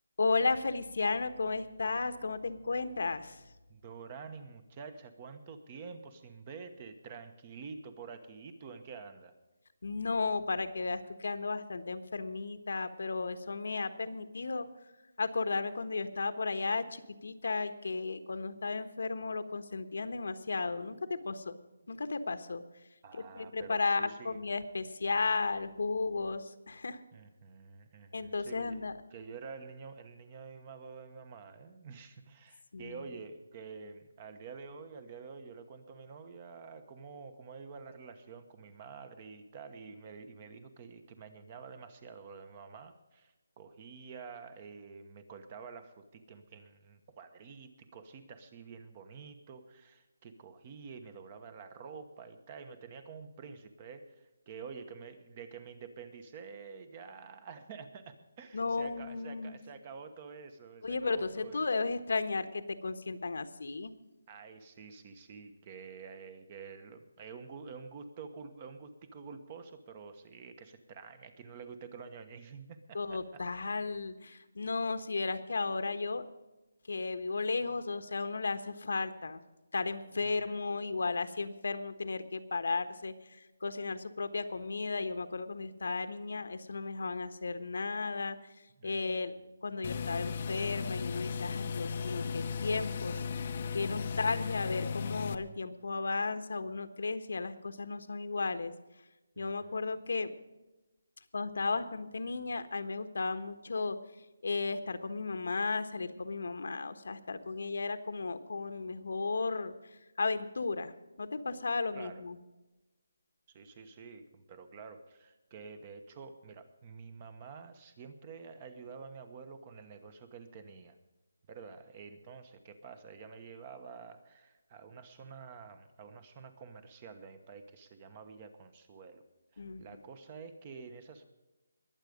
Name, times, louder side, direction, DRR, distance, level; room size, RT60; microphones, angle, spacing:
voice 1, 0.2-3.4 9.8-14.7 15.2-21.5 21.9-22.6 23.1-27.0 28.1-28.9 32.7-32.9 58.5-59.5 60.8-63.9 72.9-76.2 76.9-79.4 79.7-88.4 88.8-89.3 89.6-93.2 93.7-98.7 99.4-100.3 101.3-104.0 104.4-109.7 110.2-112.4 129.6-129.8, left 4 dB, 65° left, 10 dB, 1.2 m, -34 dB
voice 2, 3.7-9.3 23.0-24.4 27.1-61.7 64.3-73.4 74.3-74.4 80.2-80.6 88.8-89.3 94.2-94.5 99.4-100.0 111.9-112.2 113.5-121.0 121.5-129.2 129.5-131.2, right 5 dB, 25° right, 10 dB, 1.0 m, -48 dB
sound 1, 89.8-95.3, left 6 dB, 35° left, 0.7 m, -36 dB
21.5 x 8.2 x 5.2 m, 1.0 s
hypercardioid pair, 175°, 0 cm